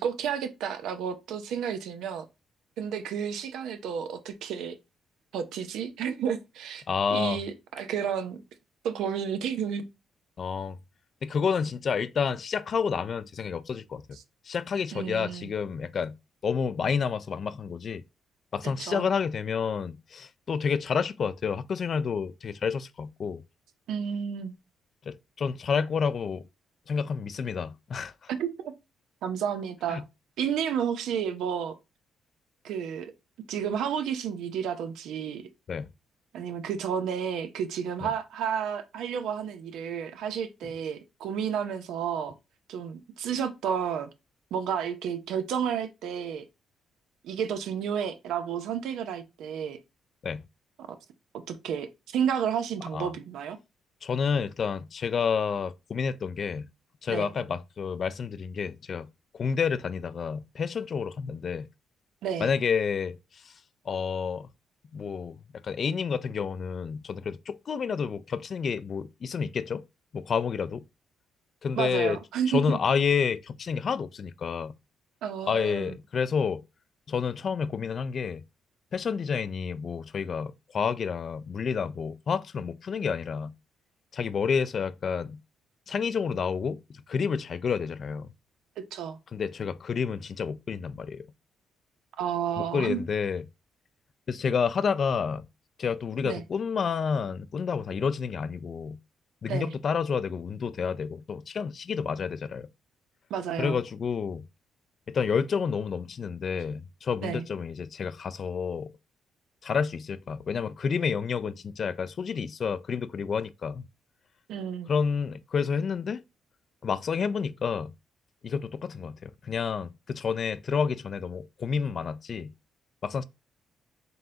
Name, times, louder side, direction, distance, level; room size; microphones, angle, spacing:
voice 1, 0.0-2.3 2.8-4.8 5.3-6.8 7.1-8.4 8.8-9.8 14.1-14.2 14.9-15.5 18.8-19.1 23.9-24.5 28.3-28.7 29.2-30.0 30.4-31.7 32.6-33.1 33.5-35.4 36.3-42.3 42.7-44.1 44.5-46.4 47.2-49.8 51.5-53.6 57.1-57.3 62.2-62.5 71.8-72.8 75.2-76.0 88.8-89.2 92.2-93.0 96.2-96.4 99.5-99.7 103.3-103.8 107.2-107.5 114.5-114.9, right 8 dB, 80° right, 0.6 m, -31 dB
voice 2, 6.9-7.4 10.4-10.8 11.2-14.0 14.5-16.2 16.4-18.0 18.5-23.4 25.1-26.4 26.9-28.3 29.9-30.0 35.7-35.9 38.0-38.1 50.2-50.4 52.9-53.1 54.0-56.7 57.0-59.1 59.3-61.7 62.4-63.2 63.4-63.5 63.9-64.5 64.9-65.4 65.6-69.8 70.1-70.8 71.6-72.2 72.5-74.7 75.5-76.6 77.1-78.4 78.9-83.5 84.1-85.4 85.9-88.3 89.3-91.3 92.6-93.4 94.3-95.5 95.8-99.0 99.4-102.7 103.6-104.4 105.1-108.9 109.6-113.8 114.9-116.2 116.8-117.9 118.4-122.5 123.0-123.2, left 6 dB, 50° left, 0.3 m, -29 dB
3.9 x 3.8 x 2.7 m
cardioid pair, 90°, 0 cm